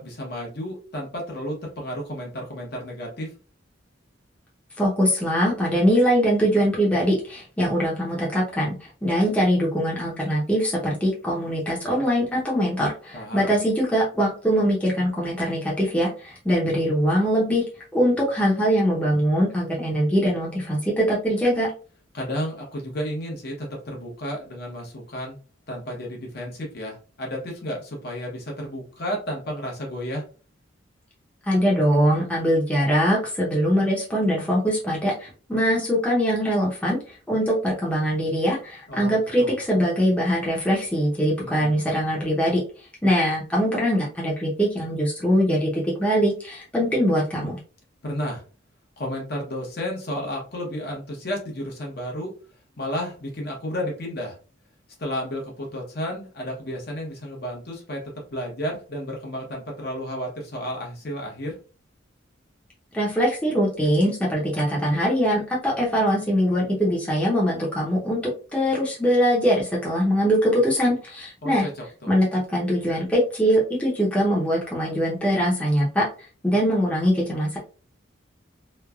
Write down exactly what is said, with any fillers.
bisa maju tanpa terlalu terpengaruh komentar-komentar negatif? Fokuslah pada nilai dan tujuan pribadi yang udah kamu tetapkan dan cari dukungan alternatif seperti komunitas online atau mentor. Paham. Batasi juga waktu memikirkan komentar negatif ya, dan beri ruang lebih untuk hal-hal yang membangun agar energi dan motivasi tetap terjaga. Kadang aku juga ingin sih tetap terbuka dengan masukan tanpa jadi defensif ya. Ada tips nggak supaya bisa terbuka tanpa ngerasa goyah? Ada dong, ambil jarak sebelum merespon dan fokus pada masukan yang relevan untuk perkembangan diri ya. Oh Anggap kritik gitu. sebagai bahan refleksi, jadi bukan serangan pribadi. Nah, kamu pernah nggak ada kritik yang justru jadi titik balik penting buat kamu? Pernah, komentar dosen soal aku lebih antusias di jurusan baru malah bikin aku berani pindah. Setelah ambil keputusan, ada kebiasaan yang bisa ngebantu supaya tetap belajar dan berkembang tanpa terlalu khawatir soal hasil akhir. Refleksi rutin seperti catatan harian atau evaluasi mingguan itu bisa ya membantu kamu untuk terus belajar setelah mengambil keputusan. Oh, Nah, cocok tuh. menetapkan tujuan kecil itu juga membuat kemajuan terasa nyata dan mengurangi kecemasan.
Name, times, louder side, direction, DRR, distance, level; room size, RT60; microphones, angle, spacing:
voice 1, 0.0-3.3 13.1-13.6 22.1-25.4 25.7-30.2 38.9-39.5 41.4-41.7 48.0-48.4 49.0-52.3 52.8-54.4 55.0-58.0 58.3-61.6 71.4-72.1, equal, 55° left, -1 dB, 0.9 m, -32 dB
voice 2, 4.8-17.6 17.9-21.7 31.5-37.0 37.3-42.6 43.0-47.6 62.9-71.7 72.1-76.1 76.4-77.6, equal, 5° left, -5 dB, 0.7 m, -22 dB
3.0 x 2.2 x 2.3 m, 0.37 s
head